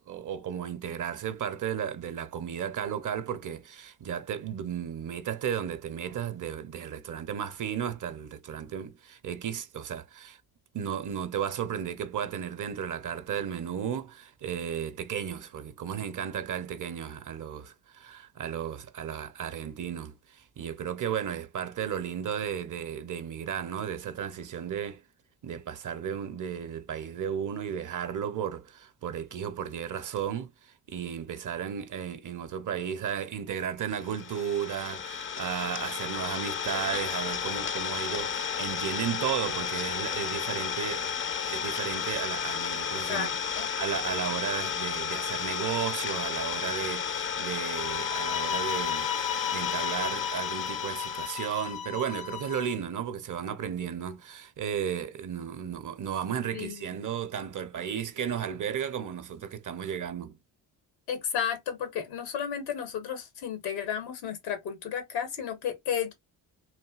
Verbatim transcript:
o, o como integrarse parte de la, de la comida acá local, porque ya te métaste donde te metas, de- desde el restaurante más fino hasta el restaurante X, o sea, no, no te va a sorprender que pueda tener dentro de la carta del menú eh, tequeños, porque como les encanta acá el tequeño a los, a los, a los argentinos. Y yo creo que, bueno, es parte de lo lindo de, de, de inmigrar, ¿no? De esa transición de, de pasar de un- del país de uno y dejarlo por, por X o por Y razón y empezar en, en, en otro país a integrarte en la cultura, a hacer nuevas amistades, a ver cómo, cómo ellos entienden todo, porque es, es diferente, es diferente a la, a, ¿cómo se llama? Exacto. A la, a la hora de, de hacer negocios, a la hora de, de- a la hora de, de entablar algún tipo de situación. Pero bueno, yo creo que es lo lindo, ¿no? Porque se van aprendiendo, eh, no- no- nos vamos Sí. enriqueciendo tanto el país que nos alberga como nosotros que estamos llegando. Exacto, porque no solamente nosotros integramos nuestra cultura acá, sino que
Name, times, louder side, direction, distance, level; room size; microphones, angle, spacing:
voice 1, 0.1-10.4 10.7-25.0 25.4-43.3 43.8-60.4, right 8 dB, 40° right, 0.6 m, -34 dB
Idling, 34.0-51.7, left 7 dB, 25° left, 0.4 m, -33 dB
sound 1, 47.8-52.7, left 8 dB, 70° left, 1.0 m, -34 dB
voice 2, 61.1-66.1, left 8 dB, 90° left, 1.2 m, -32 dB
3.2 x 2.7 x 2.3 m
hypercardioid pair, 55°, 49 cm